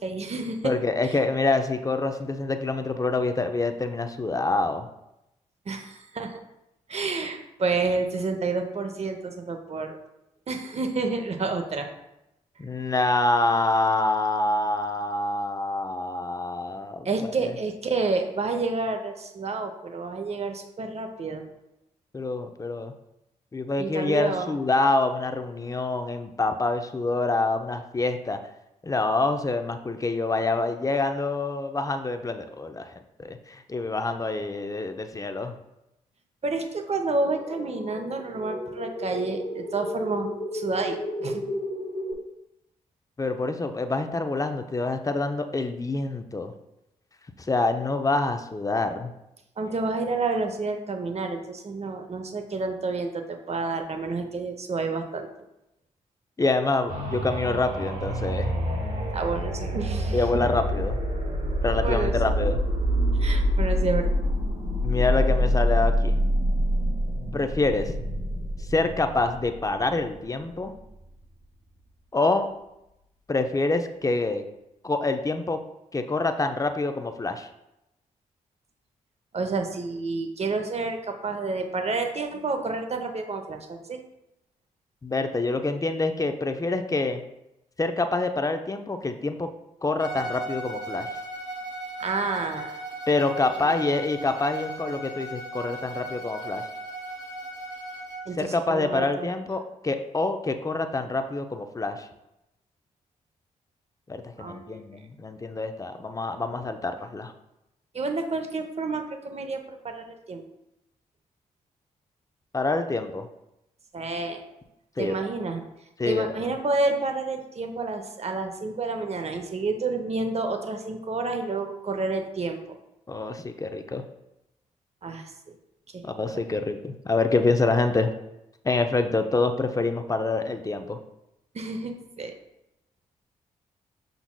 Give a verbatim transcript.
Ok. Porque es que, mira, si corro a ciento sesenta kilómetros por hora voy a, estar- voy a terminar sudado. Pues el sesenta y dos por ciento se fue por la otra. No, Es que, pues. es que vas a llegar sudado, pero vas a llegar súper rápido. Pero, pero, yo para qué En quiero llegar cambio, sudado a una reunión, empapado de sudor a una fiesta. No, se ve más cool que yo vaya va- llegando, bajando de plan de, hola gente, y voy bajando ahí de- del cielo. pero es que cuando vos vas caminando normal por la calle, de todas formas sudáis. Pero por eso eh, vas a estar volando, te vas a estar dando el viento. O sea, no vas a sudar. Aunque vas a ir a la velocidad del caminar, entonces no, no sé qué tanto viento te pueda dar, a menos de que subáis bastante. Y además, yo camino rápido, entonces Ah, bueno, sí. voy a volar rápido, Bueno, relativamente sí. rápido. Bueno, sí, es verdad. Mira lo que me sale aquí. ¿Prefieres ser capaz de parar el tiempo o prefieres que co- el tiempo que corra tan rápido como Flash? O sea, si quiero ser capaz de parar el tiempo o correr tan rápido como Flash, ¿sí? Berta, yo lo que entiendo es que prefieres que ser capaz de parar el tiempo o que el tiempo corra tan rápido como Flash. Ah, Pero capaz y, es- y capaz y es con lo que tú dices, correr tan rápido como Flash. Ser entonces capaz de parar parar el el tiempo. tiempo que, o que corra tan rápido como Flash. Berta, es que no Ah. entiendo, no entiendo esta. Vamos a, vamos a saltárnosla. Igual de cualquier forma creo que me iría por parar el tiempo. Parar el tiempo. Sí. ¿Te Sí, yo, imaginas? ¿Te sí, yo imaginas también. poder parar el tiempo a las, a las cinco de la mañana y seguir durmiendo otras cinco horas y luego correr el tiempo? Oh, sí, qué rico. Ah, sí. Oh, Qué... sí, qué rico. A ver qué piensa la gente. En efecto, todos preferimos parar el tiempo. Sí.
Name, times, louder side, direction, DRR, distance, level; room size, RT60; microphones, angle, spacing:
voice 1, 0.0-0.7 5.7-6.4 6.9-10.0 10.5-11.9 17.0-21.4 23.8-24.6 36.4-41.4 49.6-55.3 59.1-60.2 61.8-62.1 63.1-64.1 79.3-84.0 92.0-92.7 93.6-93.8 98.3-99.3 104.4-104.8 107.9-110.4 113.9-114.4 115.0-115.6 116.1-122.8 125.0-125.2 125.9-126.0 131.5-132.3, right 3 dB, 40° right, 5 dB, 0.8 m, -29 dB
voice 2, 0.6-4.9 12.6-17.1 17.4-17.5 22.1-22.9 23.5-28.4 28.8-32.9 33.2-35.6 43.2-46.5 47.4-49.1 56.4-58.5 60.1-61.0 61.6-62.6 64.8-66.2 67.3-67.9 68.7-70.7 72.1-72.5 73.3-74.4 74.8-75.6 75.9-77.5 85.0-87.2 87.8-89.5 89.8-91.2 93.1-96.6 98.4-102.1 104.1-107.3 112.5-113.3 115.0-115.3 116.0-116.3 123.1-124.0 126.0-128.1 128.6-131.0, left 3 dB, 20° left, 7 dB, 0.5 m, -26 dB
sound 1, 37.1-42.1, left 1 dB, 45° left, 1.4 m, -34 dB
sound 2, 56.9-70.5 71.0-71.1, equal, 60° right, 1.6 m, -26 dB
Bowed string instrument, 90.0-98.3, right 1 dB, 85° right, 1.7 m, -37 dB
5.8 x 3.9 x 2.2 m, 0.88 s
hypercardioid pair, 45°, 16 cm